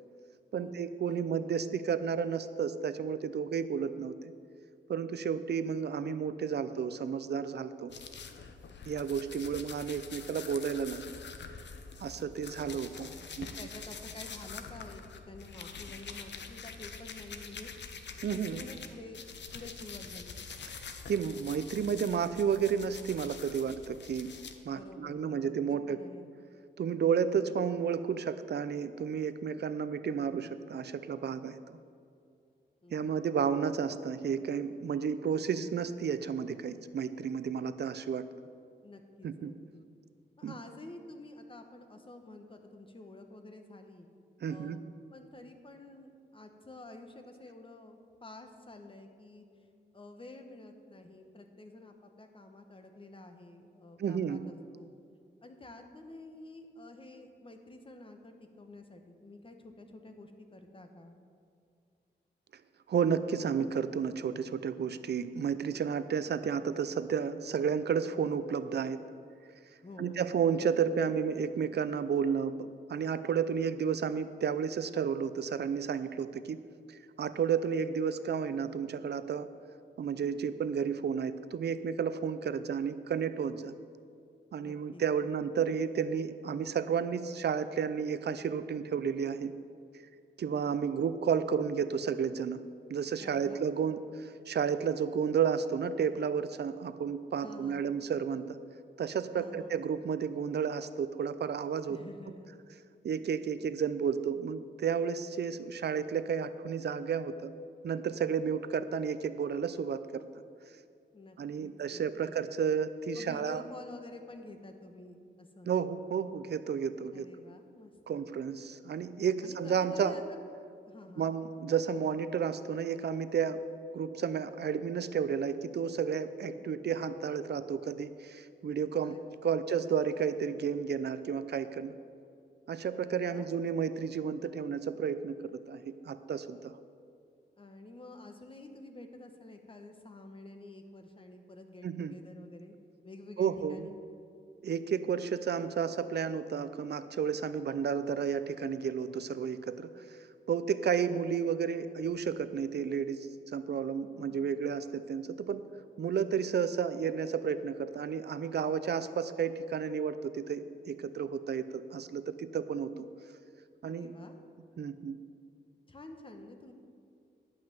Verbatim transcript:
पण ते कोणी मध्यस्थी करणारं नसतंच, त्याच्यामुळे ते दोघंही बोलत नव्हते. परंतु शेवटी मग आम्ही मोठे झालतो, समजदार झालतो. या गोष्टीमुळे मग आम्ही एकमेकाला बोलायला लागलो. असं ते झालं होतं. त्याच्यात असं काय झालं का त्याने माफी म्हणजे माफीचा पेपर नाही म्हणजे पुढे सुरुवात झाली? ती मैत्रीमध्ये माफी वगैरे नसती. मला कधी वाटतं की माफी मागणं म्हणजे ते मोठं. तुम्ही डोळ्यातच पाहून ओळखू शकता आणि तुम्ही एकमेकांना मिठी मारू शकता, अशातला भाग आहे तो. यामध्ये भावनाच असतात. हे काही म्हणजे प्रोसेस नसती याच्यामध्ये काहीच मैत्रीमध्ये, मला तर अशी वाटतं. नक्कीच, नक्कीच. मग हं. आजही तुम्ही आता आपण असं म्हणतो आता तुमची ओळख वगैरे झाली. हं, अ, हं. पण तरी पण आजचं आयुष्य कसं एवढं फास्ट चाललंय, की अ, वेळ मिळत नाही. प्रत्येकजण आपापल्या कामात अडकलेला आहे, अ, हं, कामात हं. असतो. आणि त्यातूनही अ, हे मैत्रीचं नातं टिकवण्यासाठी तुम्ही काही छोट्या-छोट्या गोष्टी करता का? हो, नक्कीच आम्ही करतो ना छोट्या-छोट्या गोष्टी. मैत्रीच्या नात्यासाठी आता तर सध्या सगळ्यांकडेच फोन उपलब्ध आहेत. हो. आणि त्या फोनच्या तर्फे आम्ही एकमेकांना बोलणं ब आणि आठवड्यातून एक दिवस आम्ही त्यावेळेसच ठरवलं होतं. सरांनी सांगितलं होतं, की आठवड्यातून एक दिवस का होईना तुमच्याकडे आता म्हणजे जे पण घरी फोन आहेत, तुम्ही एकमेकाला फोन करत जा आणि कनेक्ट होत जा. आणि मग नक्कीच. त्यावेळी नंतरही त्यांनी आम्ही सर्वांनीच शाळेतल्यांनी एक अशी रूटीन ठेवलेली आहे किंवा आम्ही ग्रुप कॉल करून घेतो सगळेच जण. जसं अरे वाह! शाळेतला गों शाळेतला जो गोंधळ असतो ना टेबलावरचा आपण हां, पाहतो हां. मॅडम, सर म्हणतात. तशाच हो, प्रकारे हो. त्या ग्रुपमध्ये गोंधळ असतो. थोडाफार आवाज होतो. एक, एक, एक, एक जण बोलतो. मग त्यावेळेसचे शाळेतल्या काही आठवणी जाग्या होतात. नंतर सगळे म्यूट करतात आणि एक, एक बोलायला सुरुवात करतात. आणि नक्कीच, तशा नक्कीच. प्रकारचं ती मग शाळा. व्हिडिओ कॉल वगैरे पण घेता तुम्ही असं? हो, हो, हो, हो. घेतो, घेतो, अरे घेतो. वाह! मस्त. कॉन्फरन्स आणि एक आणि समजा आमचा कधी-कधी असं हां, हां. मग जसा मॉनिटर असतो ना, एक आम्ही त्या ग्रुपचा मॅ ॲडमिनच ठेवलेला आहे, की तो सगळ्या ॲक्टिव्हिटी हाताळत राहतो. कधी व्हिडिओ कॉल अच्छा. कॉलच्याचद्वारे काहीतरी गेम घेणार किंवा काय करणार. अशा प्रकारे अरे आम्ही वाह! जुनी मैत्री जिवंत ठेवण्याचा प्रयत्न करत आहे आत्ता सुद्धा. आणि मग अजूनही तुम्ही भेटत असाल एखादे सहा महिन्यांनी, एक वर्षांनी परत गेट हं, हं. टुगेदर वगैरे वेगवेगळ्या हो, हो. ठिकाणी? एक एक वर्षाचा आमचा असा प्लॅन होता, का मागच्या वेळेस आम्ही भंडारदरा या ठिकाणी गेलो होतो सर्व एकत्र. बहुतेक काही मुली वगैरे येऊ शकत नाही. ते लेडीजचा प्रॉब्लेम म्हणजे वेगळे असतात त्यांचं. तर पण मुलं तरी सहसा येण्याचा प्रयत्न करतात आणि आम्ही गावाच्या आसपास काही ठिकाणं निवडतो. तिथे एकत्र होता येतं असलं तर तिथं पण होतो आणि अरे वाह! हं, हं. छान, छान. म्हणजे तुम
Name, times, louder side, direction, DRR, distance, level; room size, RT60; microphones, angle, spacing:
voice 1, 0.5-4.3 4.9-7.9 8.9-11.1 12.0-13.1 13.4-13.5 18.2-18.6 20.8-24.3 24.6-26.0 26.8-31.8 32.9-38.3 39.2-39.5 40.4-40.5 44.4-44.8 54.0-54.4 62.9-69.0 70.0-76.6 76.9-79.5 80.0-83.7 84.5-89.5 90.4-92.6 92.9-98.6 99.0-102.0 103.0-107.5 107.8-110.2 111.4-113.6 115.7-117.3 118.1-120.1 121.2-123.6 123.9-129.2 129.4-131.9 132.7-136.7 141.8-142.1 143.4-143.9 144.6-150.2 150.5-155.7 156.0-163.1 163.8-164.1 164.8-165.2, right 7 dB, 65° right, 13 dB, 0.5 m, -32 dB
sound 1, 7.9-18.9 19.1-24.5, left 5 dB, 75° left, 0.8 m, -46 dB
voice 2, 12.6-17.7 18.2-19.2 19.5-20.4 24.7-26.3 32.8-33.3 38.8-39.8 40.4-44.1 44.5-49.7 49.9-54.9 55.4-61.2 69.8-70.3 84.6-85.0 93.2-93.7 97.4-97.9 99.3-99.9 101.9-102.6 111.1-112.4 113.1-115.7 117.1-118.2 119.4-120.2 120.8-121.3 129.0-129.2 129.5-129.6 133.0-133.6 137.6-142.8 143.0-144.0 154.1-154.6 163.8-164.5 165.9-166.7, left 2 dB, 30° left, 6 dB, 1.0 m, -50 dB
11.0 x 5.7 x 7.7 m, 2.4 s
wide cardioid pair, 105°, 19 cm